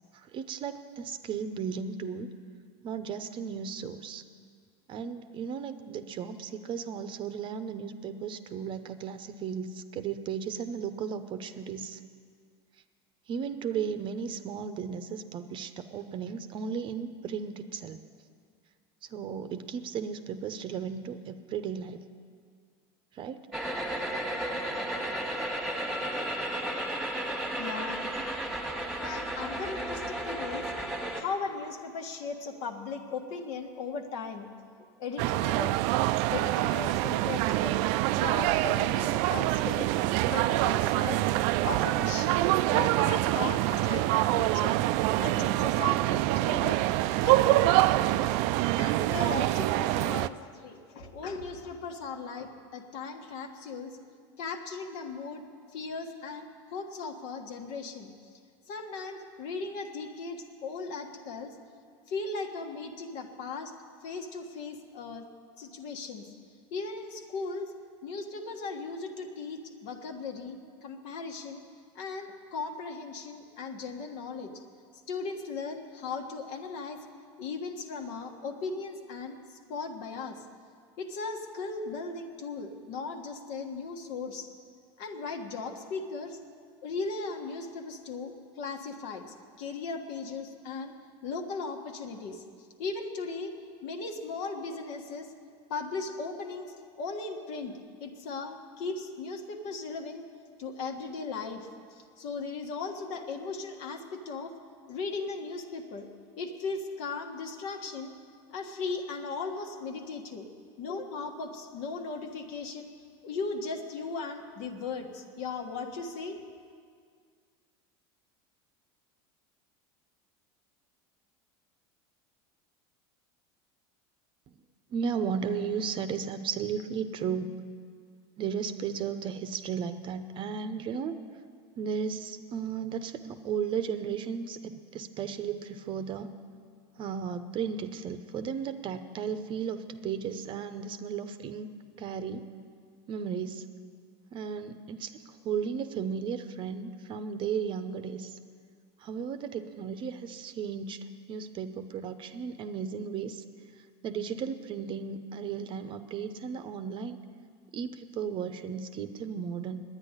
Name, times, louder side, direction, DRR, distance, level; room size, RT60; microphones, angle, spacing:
voice 1, 0.3-2.3 2.8-4.2 4.9-12.0 13.3-18.0 19.1-22.0 23.1-23.4 124.5-124.6 124.9-127.5 128.4-131.2 131.8-136.4 137.0-141.7 142.0-142.5 143.1-143.6 144.3-148.4 149.0-153.4 154.0-157.2 157.7-159.8, right 7 dB, 40° right, 10 dB, 0.8 m, -35 dB
Random timestretch, 23.5-31.2, right 1 dB, 5° right, 1.5 m, -33 dB
voice 2, 27.6-28.1 29.0-30.7 31.1-34.4 35.0-35.8 36.3-37.9 38.2-39.9 40.2-41.3 41.6-44.8 45.1-48.4 48.8-54.0 54.4-55.4 55.7-58.1 58.7-61.6 62.1-63.7 64.0-65.3 65.6-66.3 66.7-71.6 71.9-74.5 75.1-77.0 77.4-80.4 81.0-84.5 85.0-86.4 86.8-90.9 91.2-92.4 92.8-93.5 93.8-95.3 95.7-100.2 100.6-104.5 104.9-106.1 106.4-108.1 108.5-110.5 110.8-112.9 113.2-116.4, left 4 dB, 65° left, 3 dB, 1.5 m, -37 dB
sound 1, 35.2-50.3, right 17 dB, 60° right, 0.4 m, -25 dB
10.5 x 9.7 x 9.7 m, 2.1 s
supercardioid pair, 120°, 13 cm